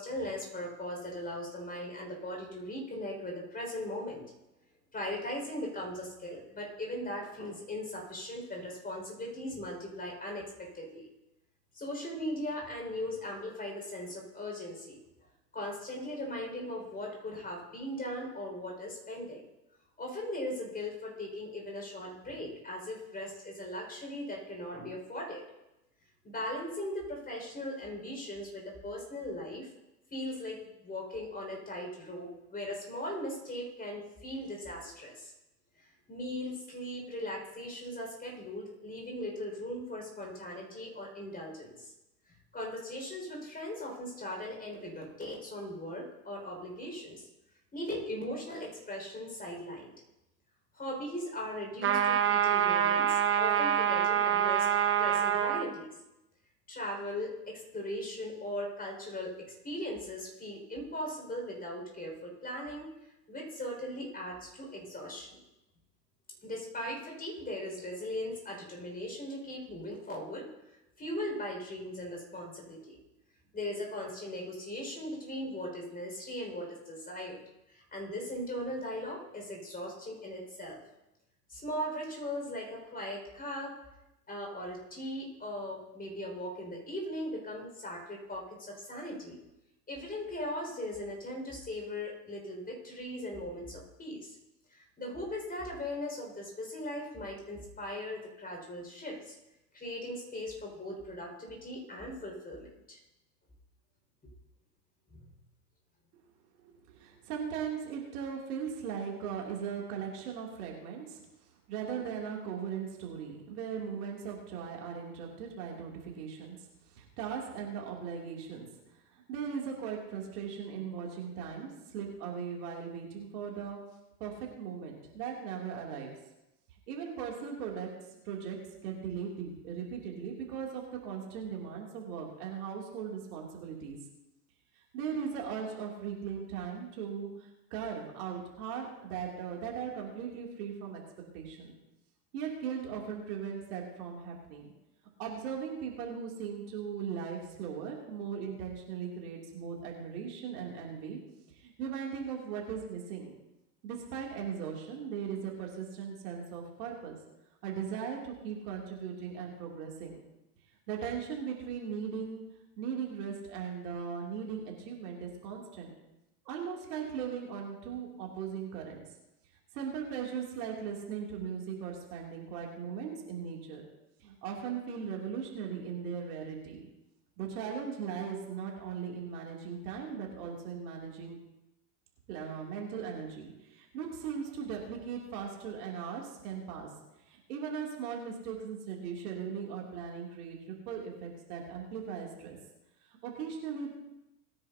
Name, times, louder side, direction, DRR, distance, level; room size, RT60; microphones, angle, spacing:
voice 1, 0.0-4.2 4.9-11.1 11.7-15.0 15.5-19.4 20.0-25.4 26.2-29.7 30.1-35.3 36.1-41.9 42.5-47.2 47.7-49.9 50.7-55.9 56.7-62.9 63.3-65.4 66.4-70.5 71.0-73.0 73.5-77.4 77.7-80.8 81.5-83.8 84.3-89.4 89.9-94.3 94.7-99.3 99.7-103.0, left 1 dB, 20° left, 0 dB, 5.6 m, -39 dB
sound 1, 51.8-55.7, right 9 dB, 25° right, 1.4 m, -26 dB
voice 2, 106.6-111.2 111.7-116.6 116.9-118.7 119.1-123.8 124.2-126.1 126.9-127.9 128.2-128.6 128.8-134.0 134.9-141.0 141.3-141.7 142.3-144.7 145.2-151.2 151.6-153.3 153.8-157.2 157.6-160.2 160.9-162.5 162.8-165.9 166.4-169.0 169.7-173.8 174.2-176.9 177.4-181.4 182.3-186.9 187.3-192.6 193.1-193.9, right 7 dB, 65° right, -1 dB, 3.1 m, -38 dB
21.0 x 10.5 x 2.9 m, 0.92 s
hypercardioid pair, 90°, 49 cm